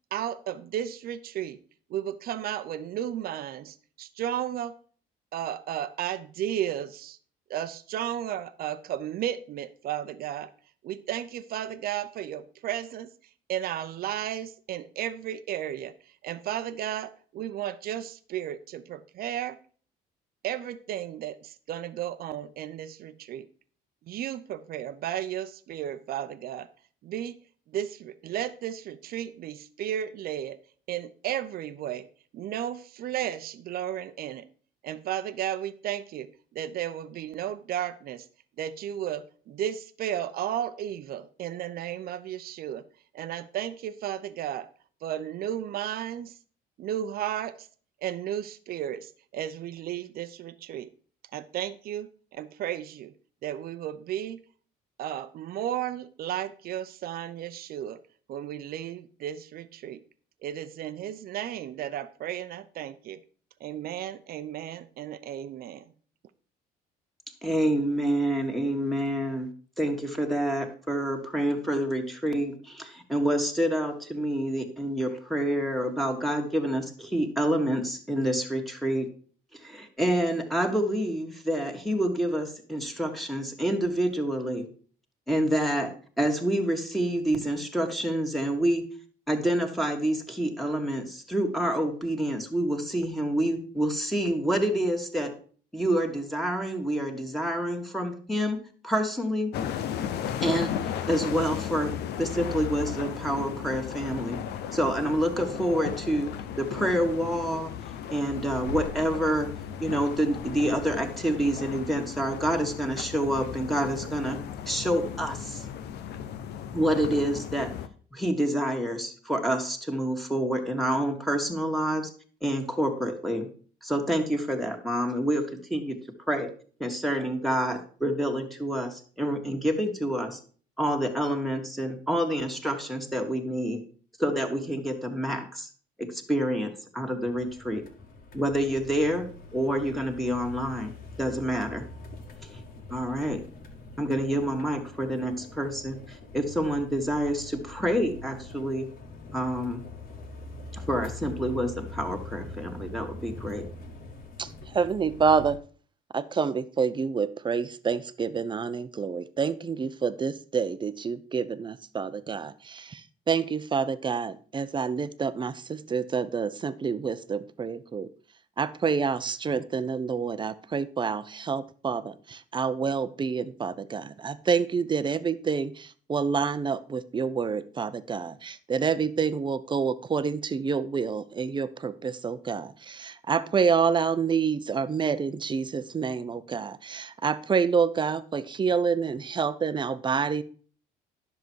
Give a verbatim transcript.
out of this retreat, we will come out with new minds, stronger uh, uh, ideas, a stronger uh, commitment, Father God. We thank you, Father God, for your presence in our lives in every area. And Father God, we want your spirit to prepare everything that's going to go on in this retreat. You prepare by your spirit, Father God. Be this let this retreat be spirit led in every way, no flesh glorying in it. And Father God, we thank you that there will be no darkness, that you will dispel all evil in the name of Yeshua. And I thank you, Father God, for new minds, new hearts, and new spirits as we leave this retreat. I thank you and praise you that we will be uh, more like your son Yeshua when we leave this retreat. It is in his name that I pray and I thank you. Amen, amen, and amen. Amen. Amen. Thank you for that, for praying for the retreat. And what stood out to me in your prayer about God giving us key elements in this retreat. And I believe that he will give us instructions individually, and that as we receive these instructions and we identify these key elements through our obedience, we will see him. We will see what it is that you are desiring. We are desiring from him personally, and as well for the Simply Wisdom Power Prayer family. So, and I'm looking forward to the prayer wall and uh, whatever, you know, the the other activities and events are. God is going to show up, and God is going to show us what it is that he desires for us to move forward in our own personal lives and corporately. So thank you for that, Mom. And we'll continue to pray concerning God revealing to us and, and giving to us all the elements and all the instructions that we need so that we can get the max experience out of the retreat. Whether you're there or you're going to be online, doesn't matter. All right. I'm going to yield my mic for the next person. If someone desires to pray, actually, um, for our Simply Wisdom Power Prayer family, that would be great. Heavenly Father, I come before you with praise, thanksgiving, honor, and glory. Thanking you for this day that you've given us, Father God. Thank you, Father God, as I lift up my sisters of the Simply Wisdom Prayer Group. I pray our strength in the Lord. I pray for our health, Father, our well-being, Father God. I thank you that everything will line up with your word, Father God, that everything will go according to your will and your purpose, oh God. I pray all our needs are met in Jesus' name, oh God. I pray, Lord God, for healing and health in our bodies.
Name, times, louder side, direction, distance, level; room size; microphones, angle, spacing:
voice 1, 0.1-1.6 1.9-4.7 5.3-7.2 7.5-10.5 10.8-13.1 13.5-15.9 16.2-19.6 20.4-23.5 24.1-26.7 27.0-27.4 27.7-30.6 30.9-32.1 32.3-34.5 34.8-38.3 38.6-42.9 43.1-44.7 45.0-46.4 46.8-47.7 48.0-50.9 51.3-53.1 53.4-54.4 55.0-58.0 58.3-60.0 60.4-63.2 63.6-65.8, right 11 dB, 60° right, 0.8 m, -34 dB
voice 2, 67.4-69.5 69.8-79.1 79.5-84.7 85.3-88.9 89.3-95.3 95.7-98.6 98.8-99.5 100.4-104.4 104.7-106.3 106.6-107.7 108.1-109.5 109.8-114.4 114.7-115.6 116.7-117.7 118.1-122.1 122.4-123.5 123.8-126.0 126.3-126.5 126.8-130.4 130.8-133.8 134.2-135.7 136.0-137.8 138.3-140.9 141.2-141.9 142.5-142.6 142.9-143.4 144.0-148.9 149.3-149.8 150.7-153.7, right 1 dB, ahead, 2.0 m, -28 dB
sound 1, 99.5-117.9, left 9 dB, 75° left, 0.9 m, -35 dB
sound 2, 137.2-155.6, left 2 dB, 60° left, 2.3 m, -44 dB
voice 3, 154.7-155.6 156.1-163.0 163.3-168.1 168.6-190.4, right 6 dB, 30° right, 0.7 m, -28 dB
10.5 x 6.9 x 4.6 m
cardioid pair, 110°, 17 cm